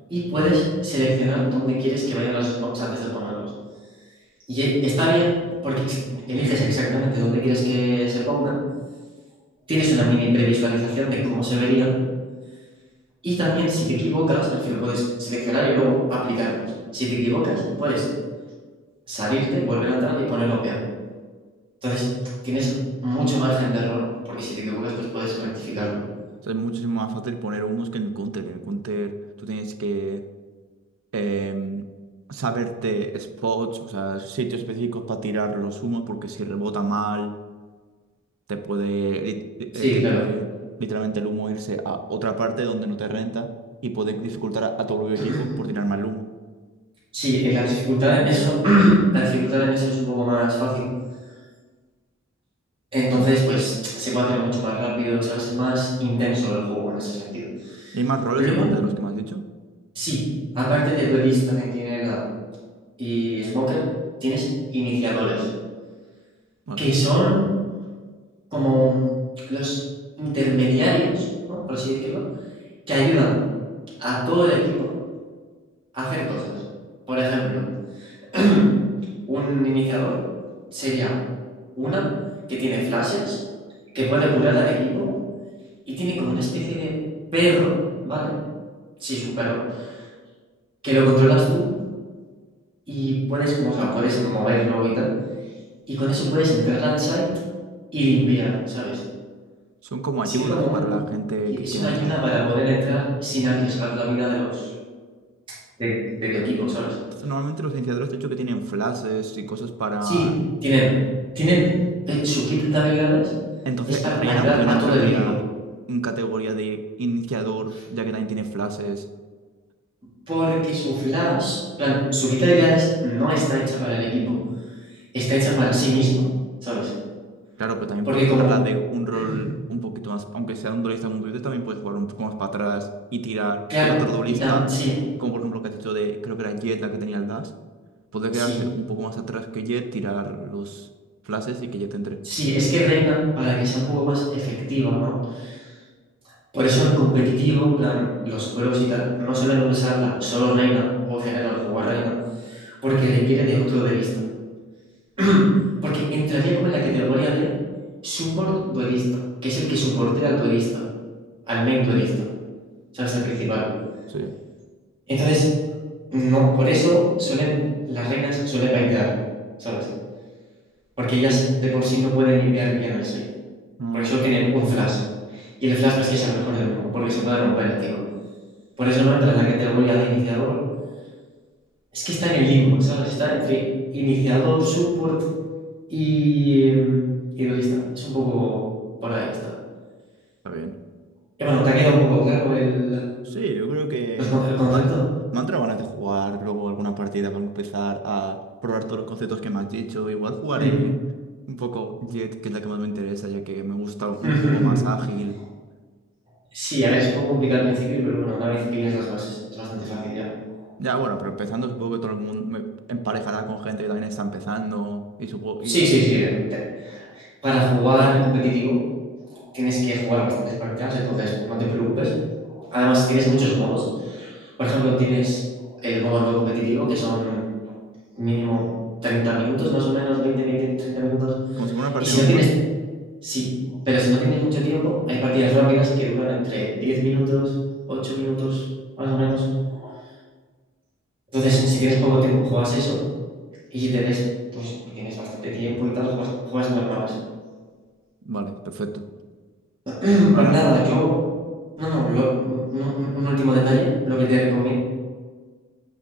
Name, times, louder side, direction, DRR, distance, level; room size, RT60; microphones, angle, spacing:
voice 1, 0.1-3.5 4.5-5.3 5.6-8.6 9.7-11.9 13.2-16.6 16.9-18.1 19.1-20.8 21.8-22.1 22.4-22.7 23.0-26.0 39.7-40.2 45.2-45.4 47.1-50.8 52.9-58.0 58.4-58.8 59.9-60.2 60.5-62.2 63.0-63.9 64.2-64.5 64.7-65.5 66.8-67.5 68.5-69.0 69.5-69.8 70.2-72.2 72.9-73.4 74.0-74.9 75.9-76.6 77.1-77.6 78.0-78.7 79.3-80.2 80.7-81.2 81.8-82.1 82.5-83.4 83.9-85.1 85.9-86.9 87.3-87.8 88.0-88.3 89.0-90.1 90.8-91.7 92.9-95.1 95.9-97.3 97.9-99.0 100.2-100.9 101.5-104.7 105.8-107.0 110.0-110.3 110.6-111.7 112.1-113.3 113.9-115.4 120.3-124.3 125.1-126.2 126.6-126.9 128.1-128.5 129.1-129.4 133.7-134.0 134.3-134.9 138.3-138.6 142.2-145.7 146.5-152.1 152.4-154.1 155.2-155.5 155.8-157.5 158.0-160.8 161.5-162.3 162.9-163.7 165.1-165.5 166.1-169.1 169.6-169.9 171.0-173.2 173.9-175.0 175.3-178.0 178.8-180.6 181.9-183.6 183.9-185.2 185.9-187.0 187.4-188.6 189.0-189.5 191.4-193.0 194.2-195.0 200.6-200.7 204.2-204.8 206.5-210.3 215.6-218.8 219.3-222.1 222.4-225.4 225.8-227.4 228.2-228.7 229.0-231.6 232.0-232.5 233.2-233.5 233.9-237.5 237.9-238.6 239.0-239.9 241.3-243.0 243.7-244.2 244.5-247.1 249.9-251.2 251.8-254.7, right 1 dB, 25° right, -8 dB, 2.2 m, -21 dB
voice 2, 26.4-29.1 29.4-30.2 31.1-31.9 32.3-37.3 38.5-40.5 40.8-43.5 43.8-46.2 53.1-53.3 57.9-59.4 66.7-66.9 99.9-102.1 107.2-110.3 113.7-115.4 115.9-119.0 127.6-134.7 135.2-137.5 138.1-140.9 141.3-142.2 164.1-164.3 173.8-174.2 190.4-190.8 193.3-194.4 194.7-194.8 195.3-201.0 201.5-205.4 210.8-215.8 231.6-232.4 248.3-249.0 250.3-250.5, right 3 dB, 85° right, 9 dB, 0.5 m, -27 dB
8.6 x 4.8 x 3.7 m, 1.4 s
head